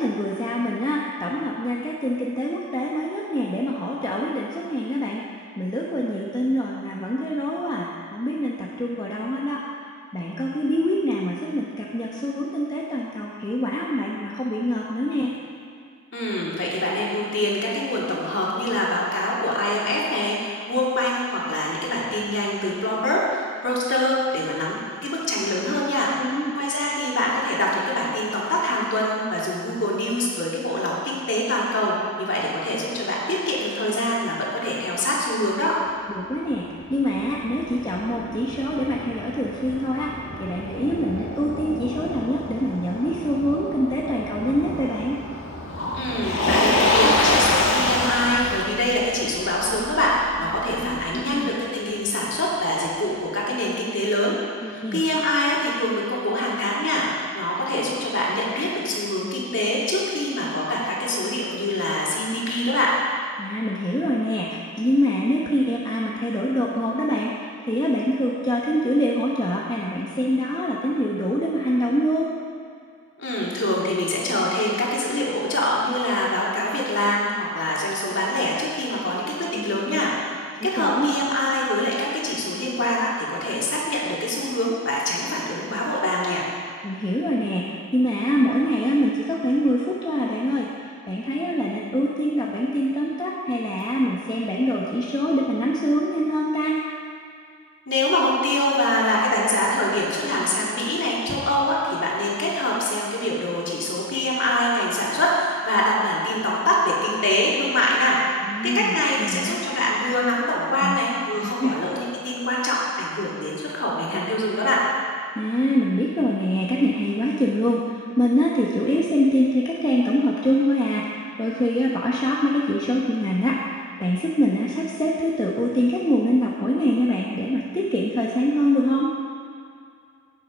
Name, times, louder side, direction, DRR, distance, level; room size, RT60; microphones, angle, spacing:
voice 1, 0.0-5.2 5.6-9.6 10.1-15.3 26.2-26.5 36.2-40.1 40.4-45.2 50.8-51.6 54.6-55.0 63.4-72.3 79.6-80.0 80.8-81.1 86.8-87.6 87.9-90.7 91.0-96.8 108.5-109.6 110.8-111.0 111.4-111.8 115.4-123.6 124.0-129.1, equal, 20° left, -3 dB, 1.0 m, -24 dB
voice 2, 16.1-35.8 45.9-54.4 54.6-62.9 73.2-86.4 97.9-108.2 108.6-114.8, left 1 dB, 65° left, -4 dB, 2.9 m, -24 dB
Motor vehicle (road), 36.2-51.3, left 2 dB, 80° left, 1.6 m, -27 dB
16.5 x 7.7 x 5.2 m, 2.3 s
head